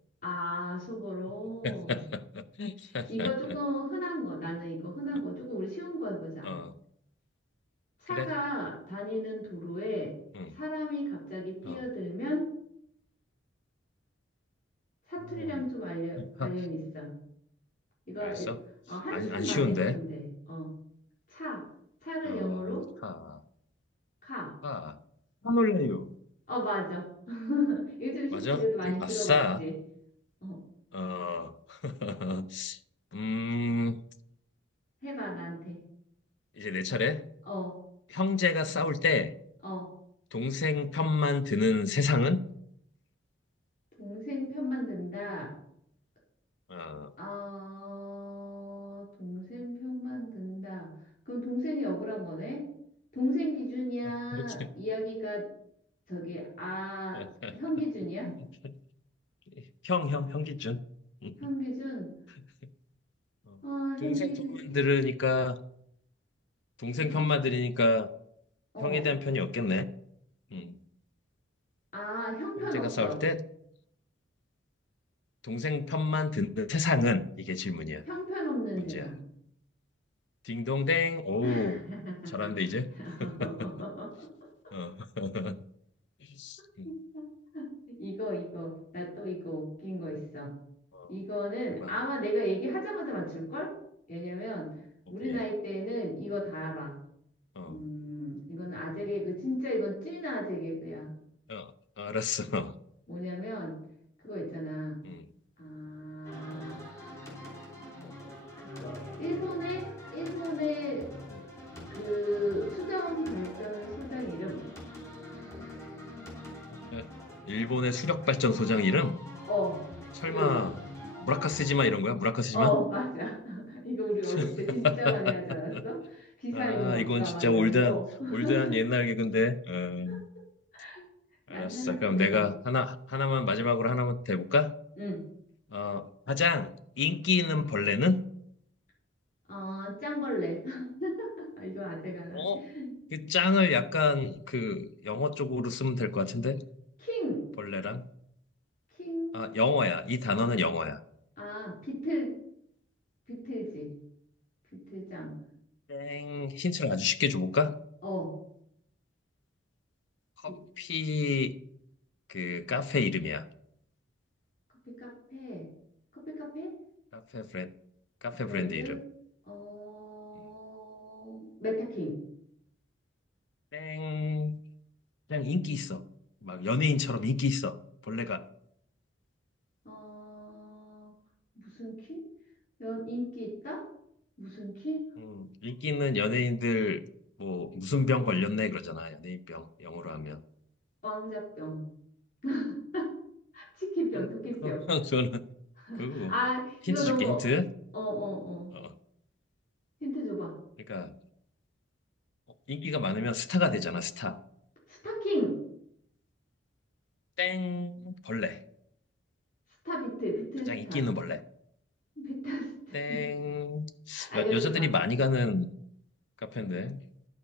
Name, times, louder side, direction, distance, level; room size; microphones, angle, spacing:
voice 1, 0.2-2.0 3.1-6.5 8.0-10.1 10.5-12.5 15.1-17.1 18.1-18.5 18.9-20.7 21.3-21.6 22.0-22.8 24.2-24.5 26.5-29.7 30.4-30.6 35.0-35.8 37.5-37.8 39.6-39.9 44.0-45.5 47.2-50.9 51.3-52.7 53.1-55.5 56.1-57.3 57.5-58.3 61.4-62.1 63.6-64.5 67.0-67.2 68.7-69.0 71.9-73.2 78.1-79.2 81.4-82.5 83.0-84.3 84.6-84.7 86.8-87.2 87.5-90.5 91.1-93.7 94.1-94.7 95.1-97.0 97.6-101.1 103.1-103.7 104.2-105.0 105.6-106.8 108.6-111.1 111.9-114.6 119.5-119.8 120.3-120.6 122.5-128.8 130.1-130.2 130.7-131.0 131.5-132.4 135.0-135.2 139.5-142.9 147.0-147.4 149.0-149.4 151.4-152.3 153.3-153.9 154.7-155.3 158.0-158.3 160.5-160.6 165.0-165.7 166.1-166.7 168.4-169.0 169.5-172.2 179.8-181.1 181.8-182.2 182.8-183.8 184.4-185.0 191.0-191.8 192.4-193.1 193.5-194.8 195.8-197.4 197.9-198.7 200.0-200.5 204.9-205.6 209.8-211.0 212.2-213.2 214.1-214.9, equal, 40° left, 3.7 m, -34 dB
voice 2, 1.6-3.3 6.4-6.7 8.1-8.3 10.3-10.5 11.6-11.8 15.3-15.6 16.2-16.6 18.2-18.6 19.1-20.0 22.3-23.4 24.6-25.0 25.4-26.1 28.3-29.6 30.9-32.8 33.1-34.0 36.6-37.3 38.1-39.3 40.3-42.4 46.7-47.1 54.3-54.7 57.1-57.5 58.2-58.7 59.6-60.8 61.2-61.4 63.5-63.6 64.0-64.3 64.6-65.6 66.8-68.1 68.8-69.9 70.5-70.7 72.7-73.4 75.4-78.0 78.8-79.1 80.4-81.8 82.3-82.9 83.2-83.7 84.7-85.6 86.3-86.9 90.9-91.1 91.8-91.9 95.2-95.4 97.6-97.8 101.5-102.7 105.0-105.3 116.9-117.1 117.5-119.1 120.1-120.7 121.2-122.7 124.4-125.8 126.5-128.0 128.3-130.2 131.5-134.7 135.7-138.2 142.3-142.6 143.1-146.6 147.6-148.1 149.3-151.0 155.9-157.8 160.4-161.5 162.3-163.4 167.1-167.7 168.2-169.0 173.7-174.6 175.3-176.0 176.4-177.8 178.0-178.5 185.2-187.0 187.4-190.4 194.2-194.3 194.6-195.4 196.0-196.3 196.9-197.6 198.7-198.9 200.9-201.1 202.7-204.4 207.4-208.6 210.7-211.4 212.9-215.7 216.4-217.0, left 4 dB, 65° left, 0.7 m, -29 dB
sound 1, 106.2-121.9, left 1 dB, 15° left, 3.4 m, -45 dB
11.5 x 6.9 x 5.6 m
head